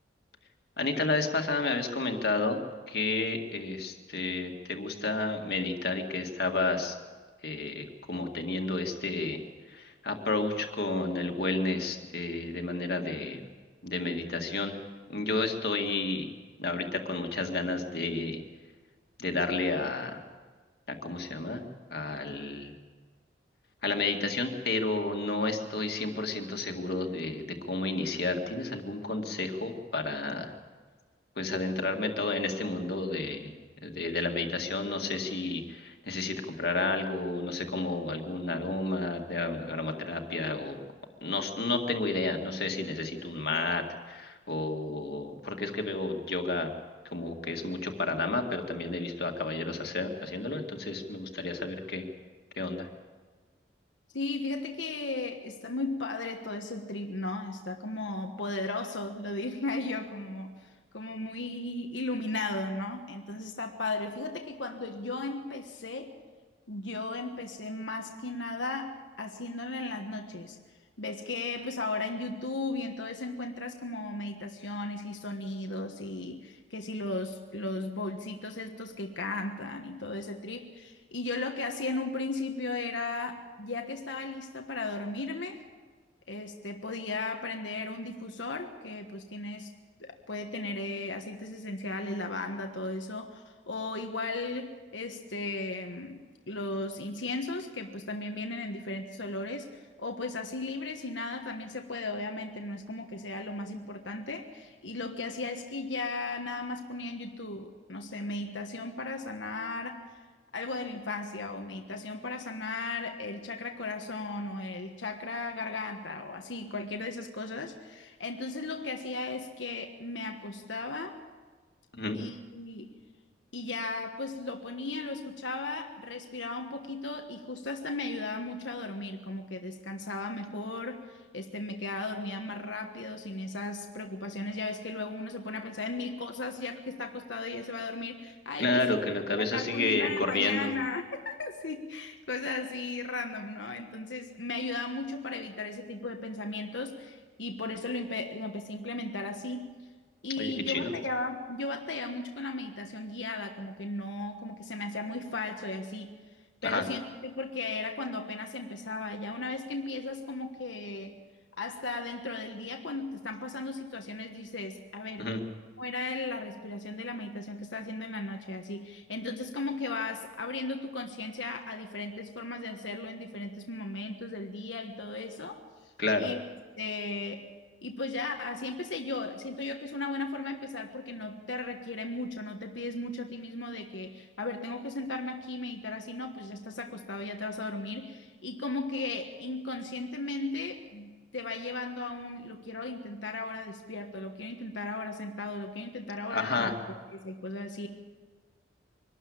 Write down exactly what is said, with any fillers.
Anita, la vez pasada me habías comentado que este, te gusta meditar y que estabas eh, como teniendo este approach con el wellness eh, de manera de, de meditación. Yo estoy ahorita con muchas ganas de, de darle a, a, ¿cómo se llama? Al, a la meditación, pero no estoy cien por ciento seguro de, de cómo iniciar. ¿Tienes algún consejo para pues adentrarme todo en este mundo de, de, de la meditación? No sé si necesito comprar algo, no sé, como algún aroma de aromaterapia o no, no tengo idea, no sé si necesito un mat o porque es que veo yoga como que es mucho para dama, pero también he visto a caballeros hacer, haciéndolo, entonces me gustaría saber qué, qué onda. Sí, fíjate que está muy padre todo ese trip, ¿no? Está como poderoso, lo diría yo, como, como muy iluminado, ¿no? Entonces está padre. Fíjate que cuando yo empecé, yo empecé más que nada haciéndolo en las noches. Ves que pues ahora en YouTube y en todo eso encuentras como meditaciones y sonidos y que si los, los bolsitos estos que cantan y todo ese trip. Y yo lo que hacía en un principio era, ya que estaba lista para dormirme, este, podía prender un difusor que pues tienes, puede tener eh, aceites esenciales, lavanda, todo eso, o igual este, los inciensos que pues también vienen en diferentes olores, o pues así libres y nada, también se puede, obviamente, no es como que sea lo más importante. Y lo que hacía es que ya nada más ponía en YouTube, no sé, meditación para sanar algo de la infancia o meditación para sanar el chakra corazón o el chakra garganta o así, cualquiera de esas cosas. Entonces lo que hacía es que me acostaba Ujú. y, y ya pues lo ponía, lo escuchaba, respiraba un poquito y justo hasta me ayudaba mucho a dormir, como que descansaba mejor, este, me quedaba dormida más rápido, sin esas preocupaciones. Ya ves que luego uno se pone a pensar en mil cosas ya que está acostado y ya se va a dormir. Ay, que Claro si que la cabeza la comida sigue en la corriendo. mañana, sí, cosas así random, ¿no? Entonces me ayudaba mucho para evitar ese tipo de pensamientos y por eso lo, empe- lo empecé a implementar así. Oye, qué Y yo chido. batallaba, yo batallaba mucho con la meditación guiada, como que no, como que se me hacía muy falso y así, pero Ajá. siento que porque era cuando apenas empezaba, ya una vez que empiezas como que hasta dentro del día cuando te están pasando situaciones dices, a ver, Ujú. ¿cómo era la respiración de la meditación que estaba haciendo en la noche? Así, entonces como que vas abriendo tu conciencia a diferentes formas de hacerlo en diferentes momentos del día y todo eso. Claro. Este, y pues ya así empecé yo. Siento yo que es una buena forma de empezar porque no te requiere mucho, no te pides mucho a ti mismo de que, a ver, tengo que sentarme aquí y meditar así, no, pues ya estás acostado, ya te vas a dormir. Y como que inconscientemente te va llevando a un, lo quiero intentar ahora despierto, lo quiero intentar ahora sentado, lo quiero intentar ahora Ajá. con la cabeza y cosas así.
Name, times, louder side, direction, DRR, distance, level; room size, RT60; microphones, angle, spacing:
voice 1, 0.8-2.6 2.9-6.9 7.4-9.4 9.7-13.4 13.8-14.7 15.1-16.3 16.6-18.4 19.2-20.2 20.9-21.6 21.9-22.7 23.8-30.5 31.4-33.5 33.8-40.8 41.2-46.7 47.1-52.1 52.6-52.9 121.9-122.2 138.6-140.7 150.4-150.9 156.6-156.8 165.2-165.4 176.0-176.3 196.3-196.8, left 3 dB, 55° left, 4 dB, 2.0 m, -31 dB
voice 2, 54.1-66.1 66.7-70.6 71.0-85.6 86.3-89.7 90.0-110.2 110.5-121.2 122.1-122.9 123.5-139.0 139.4-149.7 150.2-156.1 156.6-161.1 161.6-165.3 165.8-175.6 176.2-176.4 176.8-177.5 177.8-197.9, left 3 dB, 90° left, 4 dB, 1.4 m, -36 dB
23.5 x 13.0 x 8.7 m, 1.4 s
head